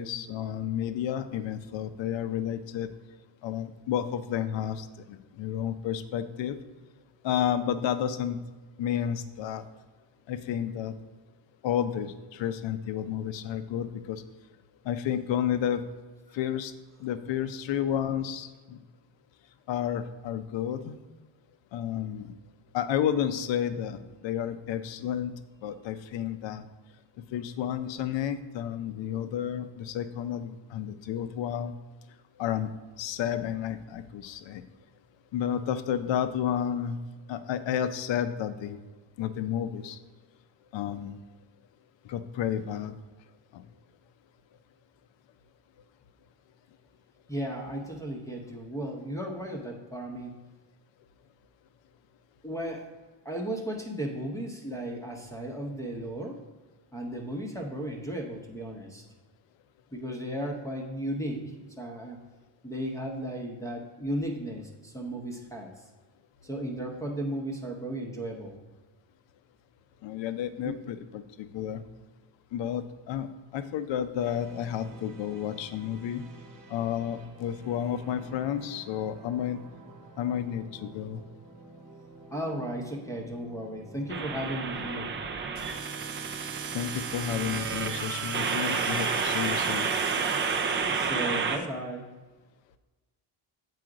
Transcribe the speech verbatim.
is on media, even though they are related. Um, both of them has the, their own perspective, uh, but that doesn't means that I think that all the Resident Evil movies are good because I think only the first the first three ones are are good. Um, I, I wouldn't say that they are excellent, but I think that the first one is an eight, and the other, the second and and the third one are an seven, I, I could say. But after that one, I, I I accept that the that the movies um, got pretty bad. Um, Yeah, I totally get you. Well, you are right on that part. I mean, when I was watching the movies, like aside of the lore, and the movies are very enjoyable, to be honest, because they are quite unique. So uh, they have like that uniqueness some movies has. So in their part, the movies are very enjoyable. Uh, yeah, they, they're pretty particular. But uh, I forgot that I had to go watch a movie uh, with one of my friends, so I might I might need to go. All right, it's okay, don't worry. Thank you for having me here. Thank you for having a conversation with me. I hope to see you soon. So, bye bye.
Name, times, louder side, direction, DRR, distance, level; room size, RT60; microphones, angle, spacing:
voice 1, 0.0-2.9 3.4-6.6 7.2-8.4 8.8-9.6 10.3-10.9 11.6-14.2 14.9-15.8 16.3-16.7 17.0-18.8 19.7-21.0 21.7-22.3 22.7-25.3 25.6-26.6 27.3-31.7 32.4-32.7 33.0-34.6 35.3-37.0 37.3-38.8 39.2-40.0 40.7-41.1 42.1-42.9 43.5-43.6 70.0-71.8 72.5-73.3 73.5-76.2 76.7-79.6 80.2-81.2 86.7-89.9, left 9 dB, 65° left, 11 dB, 0.6 m, -31 dB
voice 2, 47.3-50.3 52.4-52.9 53.2-56.4 56.9-59.0 59.9-62.2 62.6-65.7 66.4-68.6 70.6-70.8 82.3-85.1 90.9-92.0, right 1 dB, 5° left, -1 dB, 0.7 m, -35 dB
sound 1, 74.2-91.3, right 3 dB, 45° right, 1.0 m, -50 dB
sound 2, 84.1-91.6, right 5 dB, 25° right, 0.3 m, -30 dB
sound 3, 85.6-91.7, right 9 dB, 85° right, 0.8 m, -41 dB
7.8 x 4.9 x 4.8 m, 1.3 s
cardioid pair, 170°, 48 cm